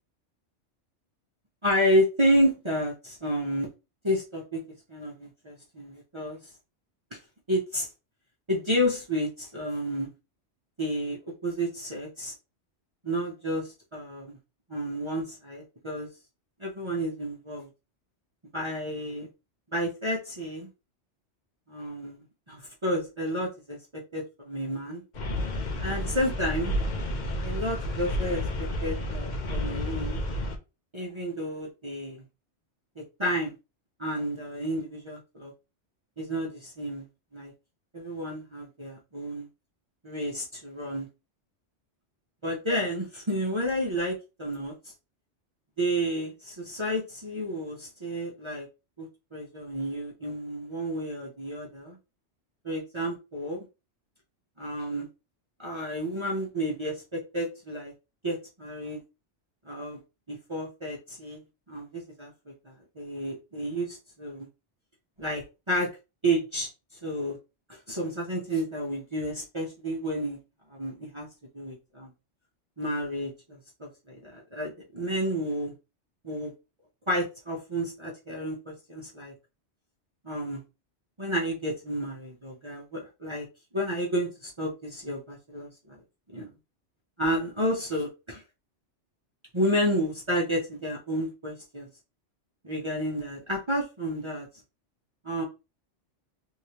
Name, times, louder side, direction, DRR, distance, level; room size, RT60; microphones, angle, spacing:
voice 1, 1.6-3.7 4.0-4.6 4.9-6.4 7.1-7.2 7.5-7.9 8.5-10.1 10.8-12.3 13.0-14.4 14.7-16.1 16.6-17.7 18.5-19.3 19.7-20.7 21.7-22.2 22.5-25.0 25.8-26.7 27.4-28.4 28.8-30.2 30.9-32.2 33.0-33.5 34.0-35.5 36.2-37.0 37.3-37.5 37.9-39.5 40.0-41.1 42.4-44.7 45.8-48.7 49.0-52.0 52.6-53.6 54.6-55.1 55.6-57.9 58.2-59.0 59.7-60.0 60.3-61.4 61.7-64.5 65.2-65.9 66.2-66.7 67.0-67.4 67.7-70.4 70.7-71.3 71.5-72.1 72.8-75.7 76.2-76.5 77.1-79.3 80.2-80.6 81.2-83.5 83.7-86.0 86.3-86.5 87.2-88.4 89.5-91.9 92.6-94.5 95.2-95.4, equal, 30° right, -5 dB, 0.7 m, -31 dB
sound 1, 25.1-30.6, left 1 dB, 50° left, 0.7 m, -31 dB
3.1 x 2.8 x 2.8 m, 0.28 s
omnidirectional pair, 1.2 m